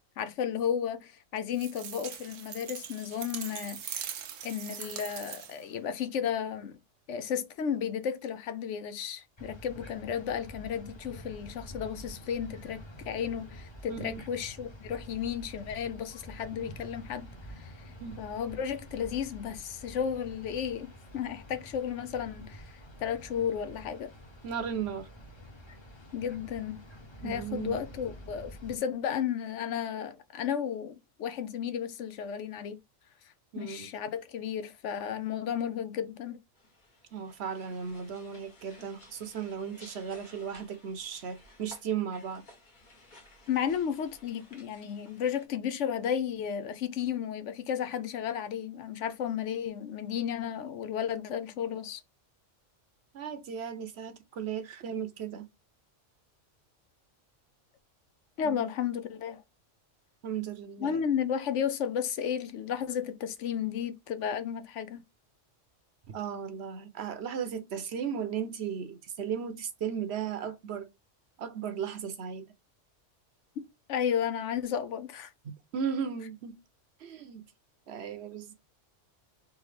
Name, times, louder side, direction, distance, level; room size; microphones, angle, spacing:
voice 1, 0.2-4.1 4.4-6.7 7.1-17.3 17.5-24.1 26.1-26.8 27.2-32.8 33.6-36.4 43.5-52.0 58.4-59.4 60.8-65.0 73.6-73.7 73.9-75.3, left 8 dB, 75° left, 0.9 m, -33 dB
sound 1, 1.5-5.7, right 9 dB, 90° right, 1.1 m, -41 dB
sound 2, 9.4-28.8, equal, 25° left, 0.8 m, -48 dB
voice 2, 13.9-14.2 16.6-16.7 18.0-18.2 24.4-25.1 27.2-27.8 33.5-33.9 37.1-42.4 53.1-55.5 58.4-58.7 60.2-61.0 66.1-70.9 71.4-72.5 75.4-76.6 77.0-77.4 77.9-78.5, right 7 dB, 65° right, 0.9 m, -36 dB
sound 3, 36.5-45.5, left 2 dB, 40° left, 1.2 m, -56 dB
3.7 x 3.6 x 3.3 m
omnidirectional pair, 1.3 m